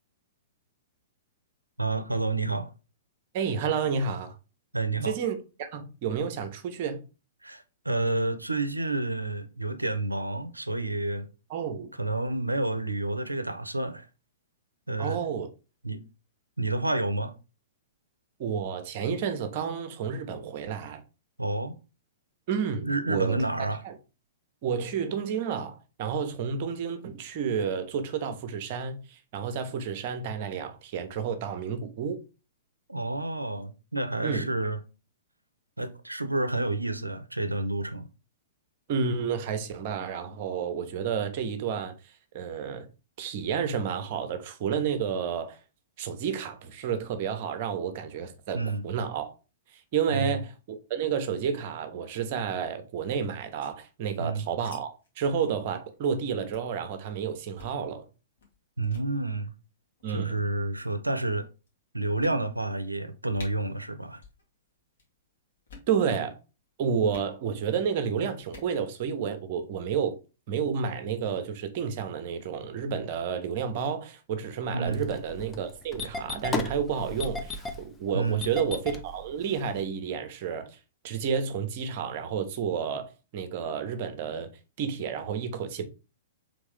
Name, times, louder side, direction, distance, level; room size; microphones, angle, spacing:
voice 1, 1.8-2.7 4.7-5.2 7.4-11.3 11.9-14.1 14.9-15.2 15.8-16.0 16.6-17.3 21.4-21.8 22.8-23.8 32.9-34.8 35.8-38.1 48.5-48.8 50.1-50.4 54.2-54.4 58.8-59.5 60.1-61.5 61.9-64.2 74.7-75.1 78.1-78.4, right 2 dB, 85° right, 0.5 m, -29 dB
voice 2, 3.3-4.3 5.0-7.0 11.5-11.9 15.0-15.5 18.4-21.0 22.5-23.4 23.8-23.9 24.6-32.2 34.2-34.5 38.9-42.9 43.2-45.6 46.0-49.3 49.7-58.0 60.0-60.4 65.9-66.3 66.8-70.2 70.5-80.8 81.0-84.5 84.8-85.8, right 7 dB, 40° right, 0.8 m, -31 dB
sound 1, 53.4-54.8 55.0-55.1 55.4-55.6 55.9-56.1 56.5-56.8 57.5-57.8 58.4-58.6 58.8-59.1 60.0-60.4 61.1-61.2 61.7-61.8 62.2-62.8 63.0-63.1 63.3-63.5 64.1-64.4 64.7-65.1 65.6-65.9 67.1-67.3 68.4-68.7, left 3 dB, 60° left, 1.9 m, -50 dB
Engine starting, 74.9-79.8, left 3 dB, 15° left, 0.6 m, -35 dB
3.7 x 3.5 x 3.3 m
figure-of-eight pair, 105°, 0 cm